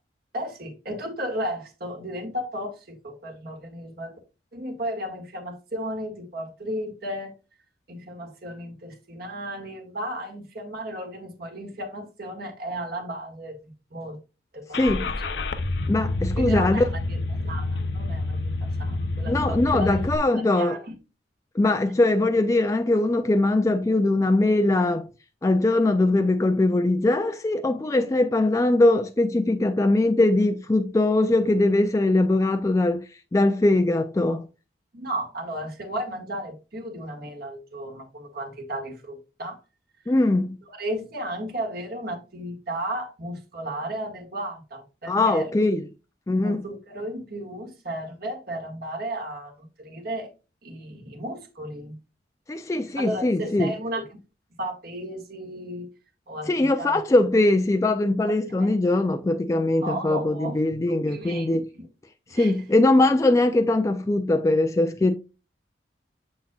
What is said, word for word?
Eh sì, e tutto il resto diventa tossico per l'organismo. Quindi poi abbiamo infiammazioni tipo artrite, infiammazioni intestinali, va a infiammare l'organismo e l'infiammazione è alla base di molte Sì, patologie. ma Quindi scusa, non è allo- una dieta sana, non è una dieta sana, quella no, no, proprio dei d'accordo, vegetariani. ma cioè voglio dire, anche uno che mangia più di una mela al giorno dovrebbe colpevolizzarsi, oppure stai parlando specificatamente di fruttosio che deve essere elaborato dal, dal fegato? No, allora, se vuoi mangiare più di una mela al giorno come quantità di frutta, Mm. dovresti anche avere un'attività muscolare adeguata, Ah, ok. perché lo Mhm. zucchero in più serve per andare a nutrire i, i muscoli. Sì, sì, sì, Allora, sì, se sei sì. una che fa pesi o Sì, io attività di... faccio pesi, vado in palestra ogni Ok. giorno praticamente a fare Oh, bodybuilding, quindi complimenti. sì, e non mangio neanche tanta frutta per essere schietta.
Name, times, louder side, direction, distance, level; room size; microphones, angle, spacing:
voice 1, 0.3-4.2 4.5-7.3 7.9-14.2 14.5-15.5 16.4-20.1 20.3-20.9 34.9-39.6 40.7-45.5 46.4-50.3 50.6-51.9 53.0-54.1 54.6-55.9 56.3-57.0 58.6-58.7 59.8-60.6 60.9-61.9 62.3-62.5, right 1 dB, 55° right, 1.8 m, -34 dB
Car / Engine starting, 14.7-20.2, left 2 dB, 60° left, 0.7 m, -28 dB
voice 2, 14.7-15.1 15.9-16.9 19.3-20.8 21.6-25.1 25.4-33.1 33.3-34.5 40.1-40.6 45.1-45.8 46.3-46.7 52.5-53.7 56.5-61.7 62.3-65.1, left 2 dB, 15° left, 0.3 m, -21 dB
7.4 x 5.8 x 2.3 m
head